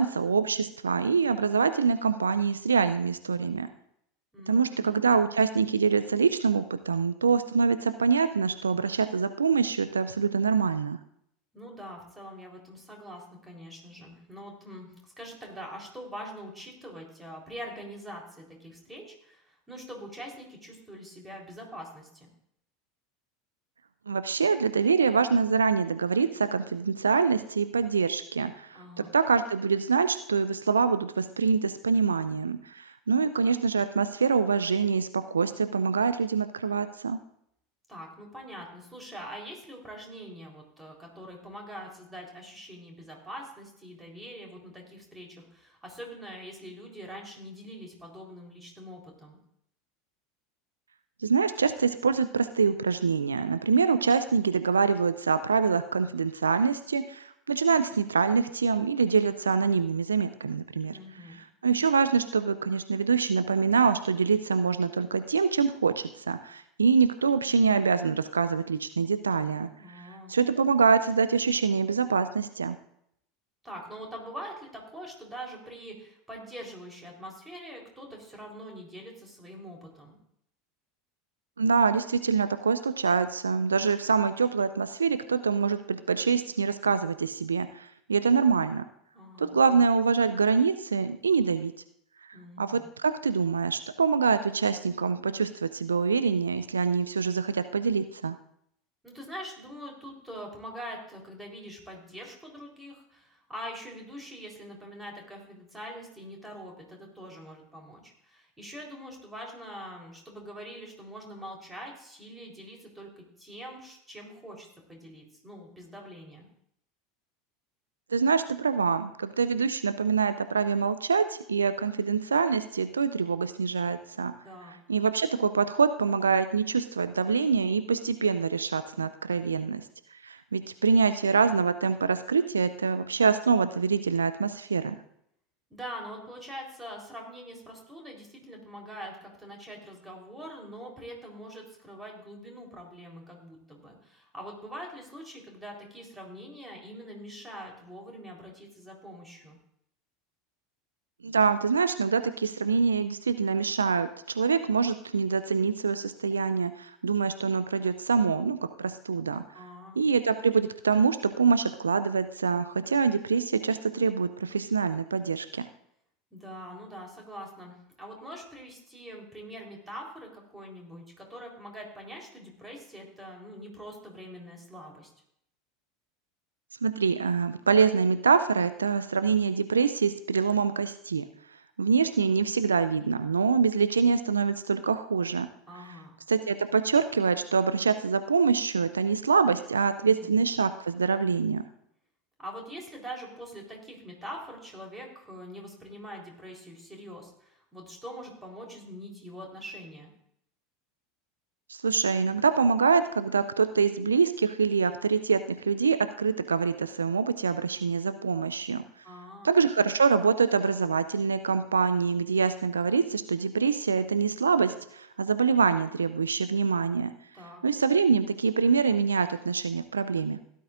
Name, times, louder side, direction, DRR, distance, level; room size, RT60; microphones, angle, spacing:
voice 1, 0.0-3.7 4.5-11.0 24.1-37.2 51.2-61.0 61.6-72.8 81.6-88.8 89.4-91.7 92.6-98.4 118.1-124.3 124.9-129.8 130.1-135.0 151.2-159.4 160.0-165.7 176.8-181.3 181.8-185.5 186.3-191.6 201.7-208.8 209.4-217.1 217.6-220.4, right 5 dB, 80° right, 13 dB, 0.4 m, -25 dB
voice 2, 4.3-4.9 11.5-22.3 28.7-29.1 37.9-49.4 60.9-61.4 69.8-70.3 73.6-80.2 89.1-89.5 92.3-92.9 99.0-116.5 124.4-124.8 135.7-149.6 159.5-160.0 166.3-175.1 185.7-186.1 190.0-190.4 192.4-200.1 209.0-209.5 217.3-217.6, equal, 10° right, 0 dB, 3.8 m, -44 dB
16.5 x 11.0 x 2.5 m, 0.72 s
figure-of-eight pair, 80°, 0 cm